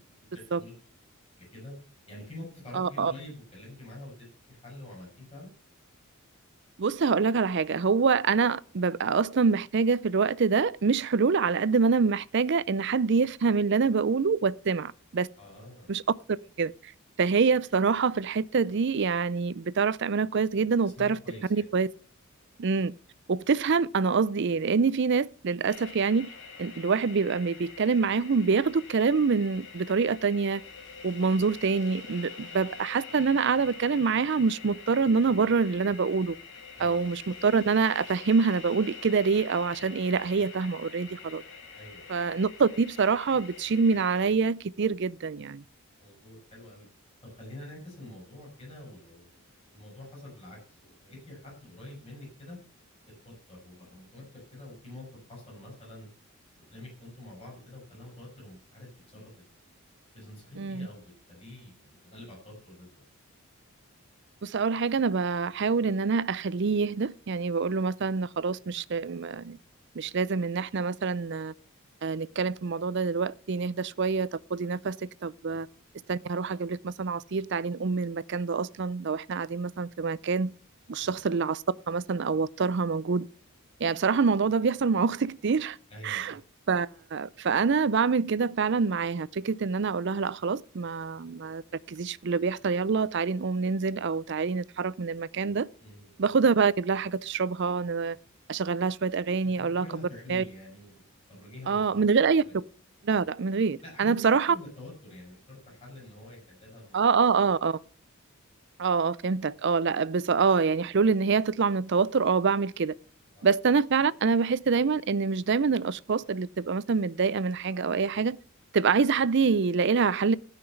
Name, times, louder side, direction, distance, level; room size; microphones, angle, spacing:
voice 1, 0.3-0.7 1.5-1.8 2.1-5.5 15.4-15.9 20.8-21.6 36.8-37.0 41.7-42.1 46.0-46.9 47.3-52.6 53.2-56.1 56.6-59.5 60.1-61.0 61.3-63.1 75.5-75.6 81.0-81.2 85.9-86.4 95.8-96.1 99.8-100.9 101.3-102.0 102.5-102.6 103.8-107.2 113.3-113.5, left 1 dB, 25° left, 6.5 m, -46 dB
voice 2, 2.7-3.1 6.8-15.3 15.9-16.0 16.3-16.9 17.2-21.2 21.5-21.9 22.6-22.9 23.3-26.3 26.6-30.6 31.0-36.4 36.8-41.4 42.1-45.6 60.6-60.9 64.4-69.6 70.0-71.5 72.0-75.7 76.1-80.5 80.9-83.3 83.8-85.8 86.0-86.3 86.7-91.6 91.9-95.7 96.2-98.2 98.5-99.9 100.3-100.4 101.7-102.4 103.0-104.6 106.9-107.8 108.8-112.9 113.4-118.4 118.7-120.3, right 5 dB, 55° right, 0.5 m, -26 dB
sound 1, 22.8-23.1 25.8-26.1 28.7-29.0, right 1 dB, 10° right, 2.4 m, -58 dB
sound 2, 25.7-44.3, left 5 dB, 55° left, 2.3 m, -46 dB
12.5 x 5.9 x 6.9 m
head